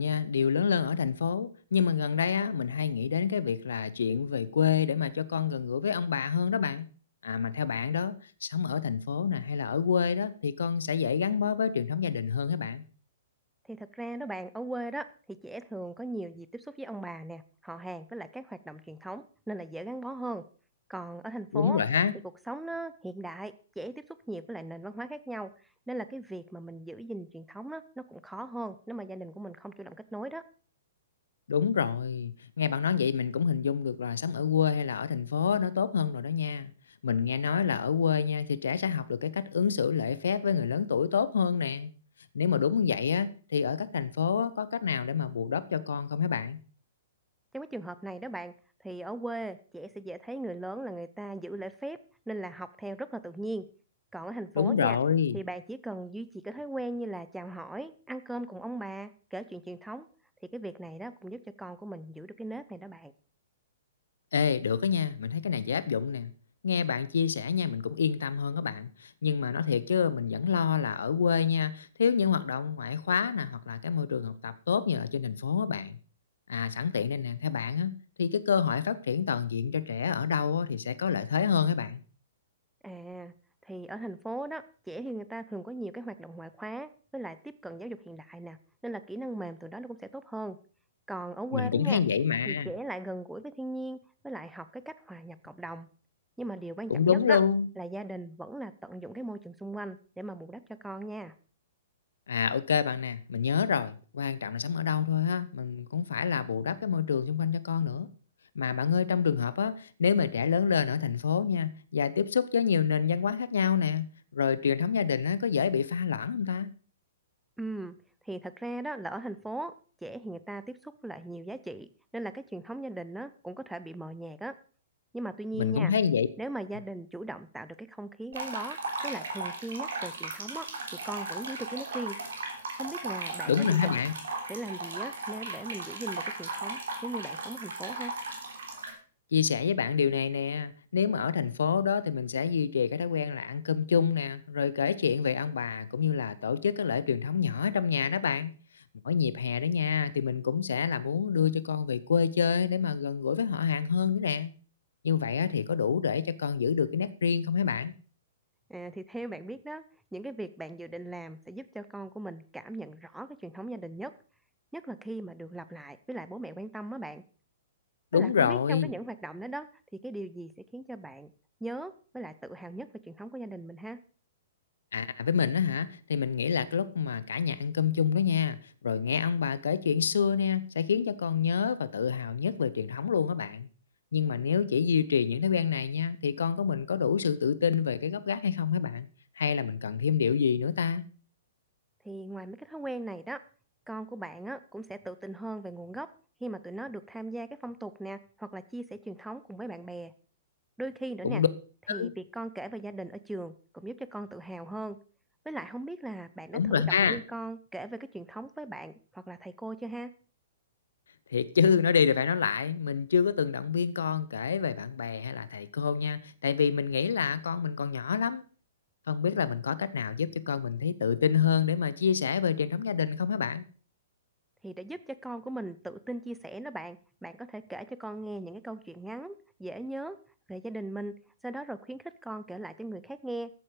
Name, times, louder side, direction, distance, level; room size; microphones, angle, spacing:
voice 1, 0.0-6.9 7.2-12.8 21.5-22.1 31.5-36.7 37.0-41.9 42.3-46.6 54.6-55.4 64.3-66.3 66.6-76.0 76.5-82.0 91.5-92.7 96.9-97.7 102.3-108.1 108.5-116.7 125.6-126.3 133.5-134.1 139.3-148.5 149.0-154.5 155.0-157.9 168.1-168.9 174.9-178.6 178.8-183.7 184.1-189.1 189.4-191.1 201.2-201.5 201.9-202.1 206.5-207.2 211.3-218.4 219.1-223.6, left 7 dB, 65° left, 0.8 m, -27 dB
voice 2, 13.7-20.4 20.9-21.8 22.5-25.5 25.9-30.4 47.5-48.5 48.8-52.0 52.3-53.6 54.1-55.0 55.3-60.1 60.5-63.1 82.8-83.3 83.6-88.6 88.8-90.6 91.1-92.0 92.4-95.9 96.4-97.4 97.8-101.3 117.6-117.9 118.2-119.7 120.0-121.9 122.1-124.5 125.1-125.9 126.4-128.8 129.0-130.7 131.0-132.2 132.8-134.0 134.5-138.1 158.7-159.8 160.1-164.1 164.7-167.2 168.1-169.7 170.0-171.3 171.6-174.0 192.0-193.4 193.9-196.1 196.4-200.1 200.8-201.4 201.9-205.0 205.4-210.1 224.6-230.2 230.5-231.1 231.4-233.5, right 1 dB, 5° right, 0.8 m, -39 dB
sound 1, 128.3-138.9, right 3 dB, 65° right, 3.3 m, -36 dB
14.0 x 8.7 x 4.9 m
figure-of-eight pair, 110°, 0 cm